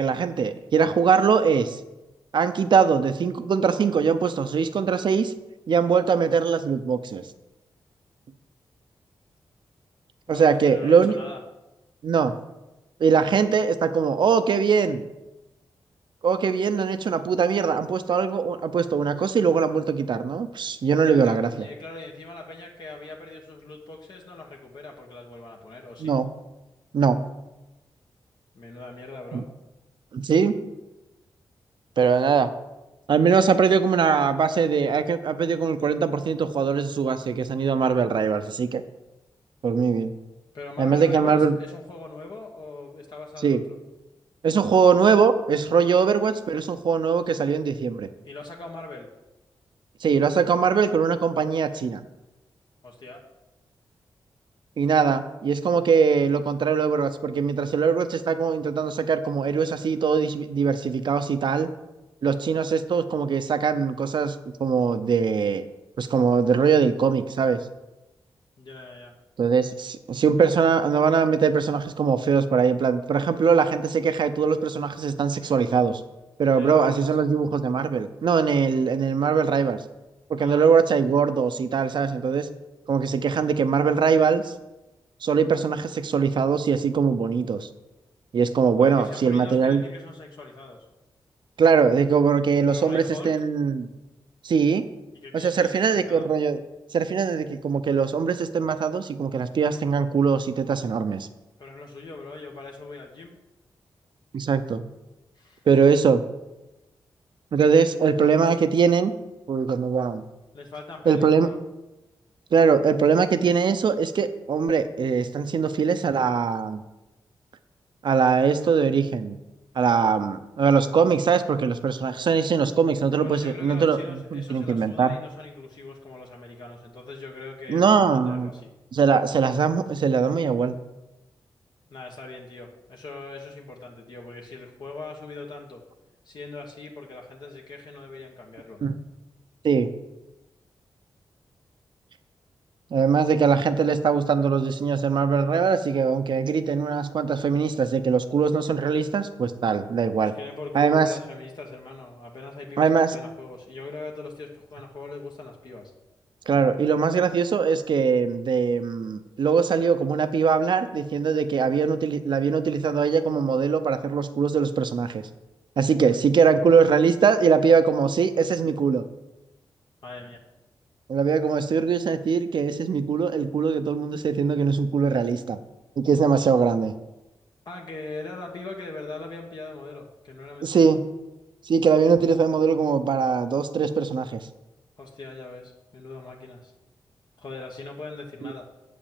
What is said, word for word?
que la gente quiera jugarlo es, han quitado de cinco contra cinco y han puesto seis contra seis y han vuelto a meter las loot boxes. O sea que lo único... No. Y la gente está como, oh, qué bien. Oh, qué bien, no han hecho una puta mierda. Han puesto algo, han puesto una cosa y luego la han vuelto a quitar, ¿no? Pues yo no le veo la gracia. Sí, claro, y encima la peña que había perdido sus loot boxes no las recupera porque las vuelvan a poner, ¿o sí? No, no. Menuda mierda, bro. Sí. Pero nada. Al menos ha perdido como una base de... Ha perdido como el cuarenta por ciento de jugadores de su base que se han ido a Marvel Rivals, así que... Pues muy bien. Pero además de que Marvel... ¿Es un juego nuevo o está basado sí. en otro? Es un juego nuevo, es rollo Overwatch, pero es un juego nuevo que salió en diciembre. ¿Y lo ha sacado Marvel? Sí, lo ha sacado Marvel con una compañía china. Hostia. Y nada, y es como que lo contrario del Overwatch, porque mientras el Overwatch está como intentando sacar como héroes así, todos diversificados y tal, los chinos estos como que sacan cosas como de... Pues como de rollo del cómic, ¿sabes? Entonces, si un persona no van a meter personajes como feos por ahí, en plan, por ejemplo, la gente se queja de que todos los personajes están sexualizados. Pero, bro, así son los dibujos de Marvel. No, en el, en el Marvel Rivals. Porque en el Overwatch hay gordos y tal, ¿sabes? Entonces, como que se quejan de que en Marvel Rivals solo hay personajes sexualizados y así como bonitos. Y es como, bueno, si el material... ¿De que son sexualizados? Claro, de que porque los hombres estén... Sí. O sea, se refiere de que rollo... Se refiere de que como que los hombres estén mazados y como que las pibas tengan culos y tetas enormes. Pero es lo suyo, bro. Yo para eso voy al gym. Exacto. Pero eso. Entonces, el problema que tienen... Uy, cuando van... Les falta... El problema... Claro, el problema que tiene eso es que, hombre, eh, están siendo fieles a la... A la esto de origen. A la... A los cómics, ¿sabes? Porque los personajes son hechos en los cómics. No te lo puedes... No te lo tienen que inventar. No, se la, se las da, se la da muy igual. Nada, está bien, tío. Eso, eso es importante, tío. Porque si el juego ha subido tanto siendo así, porque la gente se queje, no deberían cambiarlo. Sí. Además de que a la gente le está gustando los diseños de Marvel Rivals, así que aunque griten unas cuantas feministas de que los culos no son realistas, pues tal, da igual. Es que además, feministas, hermano. Apenas hay pibas además, que juegan a juegos. Y yo creo que a todos los tíos que juegan a juegos les gustan las pibas. Claro, y lo más gracioso es que de, luego salió como una piba a hablar diciendo de que habían la habían utilizado a ella como modelo para hacer los culos de los personajes. Así que sí que eran culos realistas y la piba como, sí, ese es mi culo. Madre mía. Y la piba como, estoy orgullosa de decir que ese es mi culo, el culo que todo el mundo está diciendo que no es un culo realista y que es demasiado grande. Ah, que era la piba que de verdad la habían pillado de modelo, que no era mentira. Sí, sí, que la habían utilizado de modelo como para dos, tres personajes. Hostia, ya ves. Menudo máquinas. Joder, así no pueden decir nada.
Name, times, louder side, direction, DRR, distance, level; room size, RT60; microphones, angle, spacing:
voice 1, 0.0-1.8 2.3-5.3 5.7-7.2 10.3-11.2 12.0-12.4 13.0-15.0 16.2-21.5 26.0-26.3 26.9-27.3 29.3-29.4 30.1-30.5 32.0-32.5 33.1-38.8 39.6-40.1 40.8-41.6 43.4-43.6 44.4-48.1 50.0-52.0 54.8-61.7 62.2-65.7 66.0-67.6 69.4-76.0 76.4-79.8 80.3-82.5 82.9-84.5 85.2-87.7 88.3-89.8 91.6-93.9 94.4-94.9 95.3-96.6 96.9-101.3 104.3-104.8 105.7-106.2 107.5-109.1 109.5-110.2 111.1-111.5 112.5-116.8 118.0-119.4 119.8-125.1 127.7-128.5 128.9-130.8 138.8-138.9 139.6-139.9 142.9-150.3 150.7-151.1 152.8-153.1 156.5-165.2 165.8-169.1 171.1-175.6 176.0-176.9 180.6-181.0 181.7-184.4, right 6 dB, 65° right, 11 dB, 0.6 m, -21 dB
voice 2, 10.3-11.4 21.0-26.1 28.5-29.5 40.5-43.8 48.2-49.1 52.8-53.2 68.6-69.1 76.5-77.1 80.4-80.7 88.8-90.8 92.6-93.3 95.2-96.3 101.6-103.4 105.3-105.7 110.5-111.6 123.2-128.7 131.9-135.8 136.2-138.8 150.2-155.9 166.0-166.2 170.0-170.4 177.6-180.9 185.0-186.7 187.4-188.7, left 3 dB, 60° left, 0 dB, 1.2 m, -40 dB
7.8 x 5.1 x 7.3 m, 1.0 s
cardioid pair, 80°, 8 cm